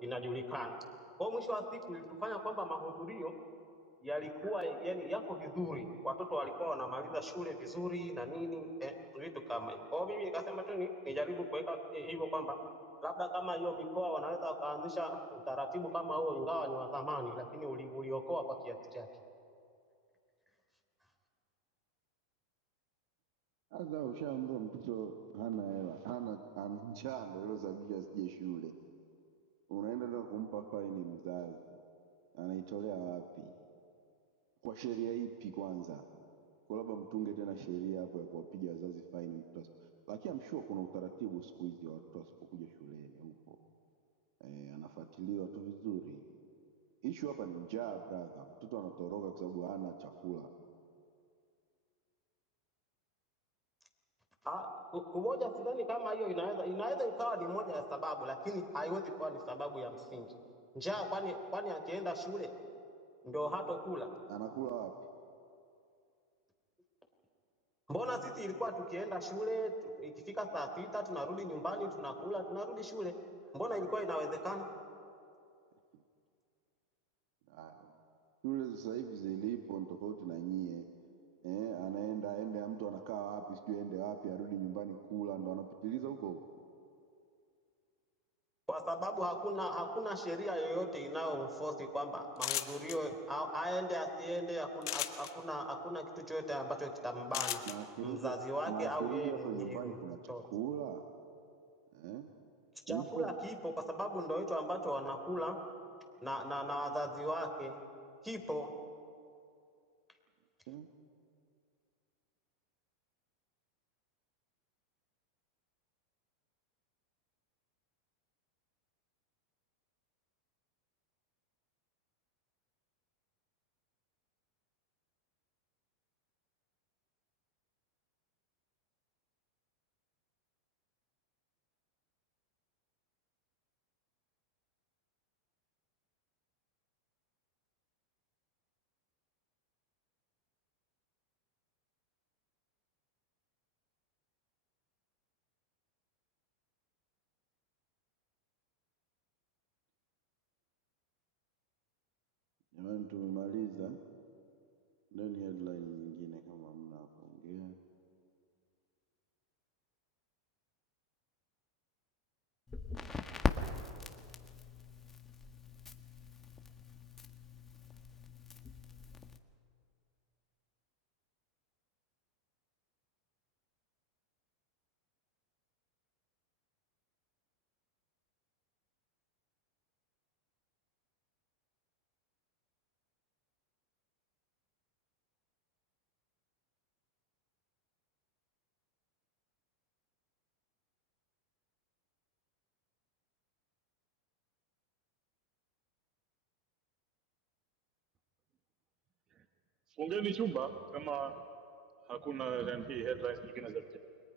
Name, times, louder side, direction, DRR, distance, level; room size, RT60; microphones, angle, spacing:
voice 1, 0.0-0.7 1.2-3.3 4.0-12.5 13.0-19.1 54.4-60.3 60.7-62.5 63.2-64.1 67.9-73.1 73.5-74.6 88.7-97.6 98.0-100.0 100.3-100.4 102.9-105.6 106.2-107.8 108.2-108.7, equal, 5° right, 5 dB, 3.4 m, -38 dB
voice 2, 23.7-28.7 29.7-31.8 32.3-33.5 34.6-36.0 36.7-39.7 40.1-43.6 44.4-46.2 47.0-50.5 64.3-64.9 77.5-77.9 78.4-80.9 81.4-86.4 97.7-98.4 98.7-101.0 101.9-102.3 102.9-103.4 110.7-110.9 152.7-154.0 155.1-157.8, right 10 dB, 65° right, 6 dB, 1.3 m, -40 dB
sound 1, 92.4-93.0 94.8-95.3 97.3-97.7, left 13 dB, 75° left, 1.4 m, -35 dB
Crackle, 162.7-169.4, left 3 dB, 15° left, 1.5 m, -42 dB
voice 3, 200.0-201.4 202.1-204.0, right 8 dB, 35° right, 8 dB, 1.1 m, -37 dB
29.5 x 22.5 x 5.3 m, 2.4 s
hypercardioid pair, 110°, 2 cm